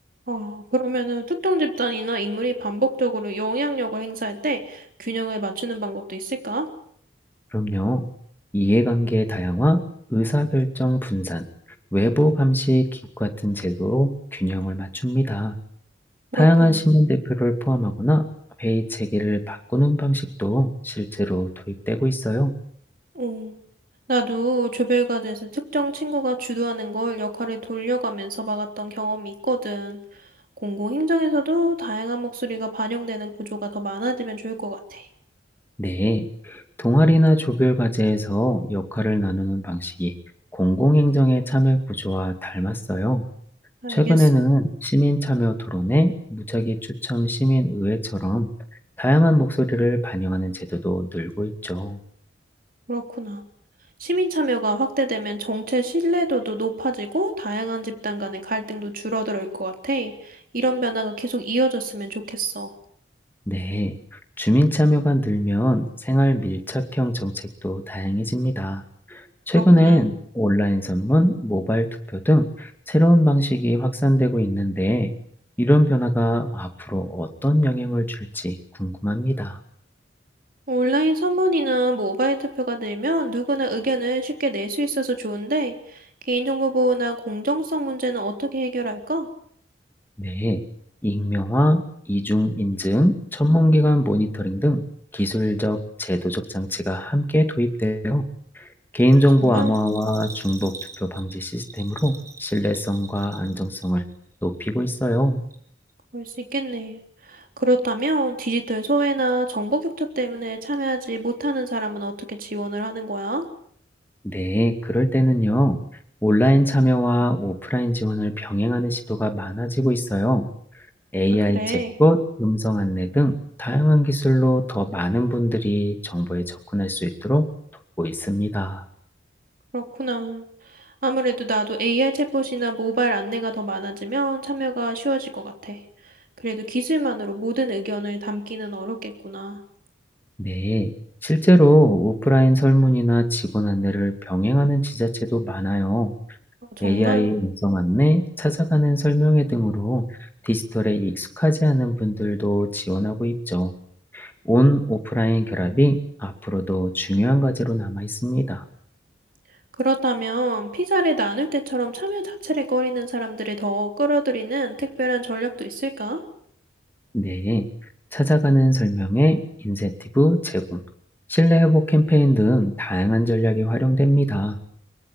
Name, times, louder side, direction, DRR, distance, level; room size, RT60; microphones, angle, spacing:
voice 1, 0.3-6.7 16.3-16.8 23.1-23.6 24.1-30.0 30.6-35.1 43.8-44.2 52.9-53.4 54.0-62.7 69.8-70.0 80.7-89.3 99.4-99.7 106.1-107.0 107.3-113.5 121.5-121.9 129.7-130.4 130.7-135.8 136.4-139.6 146.8-147.3 159.8-166.2, right 1 dB, 50° right, 6 dB, 3.7 m, -25 dB
voice 2, 7.5-8.1 8.5-9.8 10.1-11.5 11.9-15.5 16.3-18.2 18.6-22.5 35.8-40.1 40.5-43.2 43.9-48.5 49.0-52.0 63.5-64.0 64.4-68.8 69.1-75.1 75.6-79.6 90.2-90.6 91.0-94.8 95.1-98.2 98.5-98.7 98.9-100.7 101.0-104.1 104.4-105.4 114.2-115.8 116.2-120.5 121.1-127.5 128.0-128.8 140.4-140.9 141.2-146.1 146.8-150.0 150.4-153.7 154.1-158.6 167.1-167.7 168.1-170.8 171.3-174.6, equal, 10° left, 6 dB, 2.5 m, -21 dB
Bell, 99.1-104.2 104.4-105.2 105.5-105.6, right 3 dB, 15° right, 3.1 m, -42 dB
24.0 x 23.0 x 8.8 m, 0.63 s
head